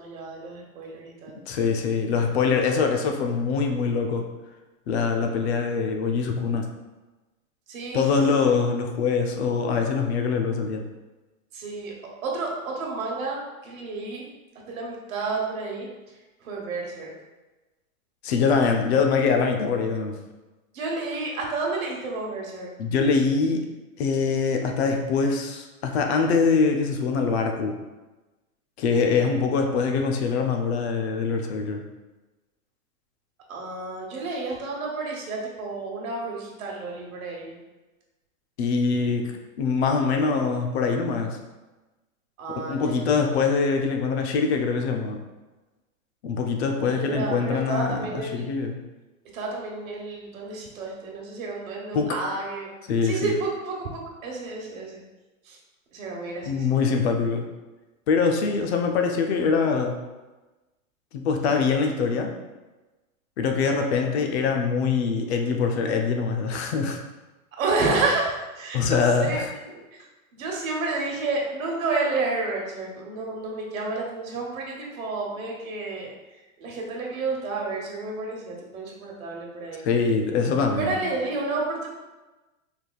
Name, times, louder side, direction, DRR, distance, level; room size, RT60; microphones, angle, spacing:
voice 1, 0.0-1.4 2.6-2.9 7.7-8.4 11.5-11.9 12.2-14.3 14.7-15.9 16.4-17.1 20.7-22.7 33.5-37.6 42.4-43.2 46.7-48.6 49.3-52.7 53.0-55.0 55.4-55.6 55.9-56.7 63.5-63.7 67.6-69.8 70.3-76.1 76.6-79.8 80.8-81.9, right 3 dB, 70° right, -2 dB, 1.3 m, -30 dB
voice 2, 1.5-4.2 4.9-6.7 7.9-10.8 18.2-20.2 22.8-23.7 24.0-27.8 28.8-31.8 38.6-39.3 39.6-41.4 42.5-45.2 46.2-48.8 51.9-52.2 52.9-53.4 56.5-57.5 58.1-59.9 61.1-62.4 63.4-67.0 68.7-69.5 79.8-81.0, left 5 dB, 50° left, 3 dB, 0.6 m, -23 dB
4.5 x 3.4 x 2.3 m, 1.1 s
supercardioid pair, 150°, 42 cm